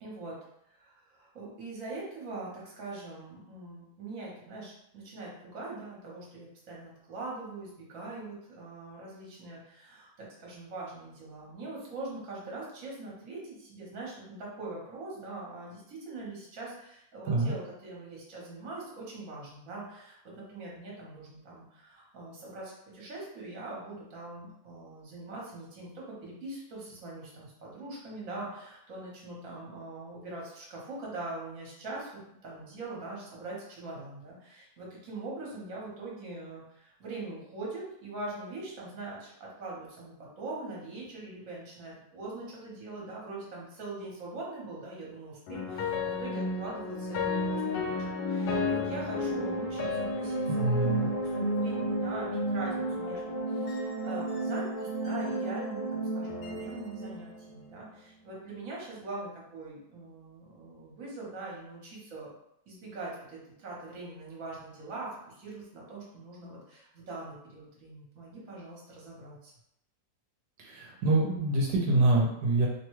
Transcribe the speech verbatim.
Вот. О, из-за этого, так скажем, м, меня это, знаешь, начинает пугать, да, от того, что я постоянно откладываю, избегаю вот, а, различные, так скажем, важные дела. Мне вот сложно каждый раз честно ответить себе, знаешь, вот на такой вопрос, да, а действительно ли сейчас э, вот Так, дело, которым я сейчас занимаюсь, очень важно, да. Вот, например, мне там нужно там а, собраться к путешествию, я буду там а, заниматься не тем, то попереписываюсь, то созвонюсь там с подружками, да, то начну там а, убираться в шкафу, когда у меня сейчас вот там дело даже собрать чемодан, да. И вот таким образом я в итоге э, время уходит, и важные вещи там, знаешь, откладываются на потом, на вечер, либо я начинаю поздно что-то делать, да, вроде там целый день свободный был, да, я думаю, успеем, а в итоге откладывается на поздний вечер. И вот я хочу научиться относиться вот к своему времени, да, видеть разницу между э, занятостью, да, и реальными, там, скажем, проблемными занятиями, да. И вот для меня сейчас главный такой э, вызов, да, и научиться избегать вот этой траты времени на неважные дела, а фокусироваться на том, что нужно вот в данный период времени. Помоги, пожалуйста, разобраться. ну, действительно, я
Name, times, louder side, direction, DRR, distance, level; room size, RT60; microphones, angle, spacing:
voice 1, 0.0-0.4 0.7-47.9 48.3-62.3 62.7-69.5, right 2 dB, 60° right, -4 dB, 1.3 m, -42 dB
sound 1, 45.5-57.7, left 1 dB, 85° left, 1.1 m, -32 dB
voice 2, 50.6-51.1 70.6-72.7, right 2 dB, 85° right, -1 dB, 1.2 m, -25 dB
3.0 x 2.2 x 3.0 m, 0.78 s
omnidirectional pair, 1.7 m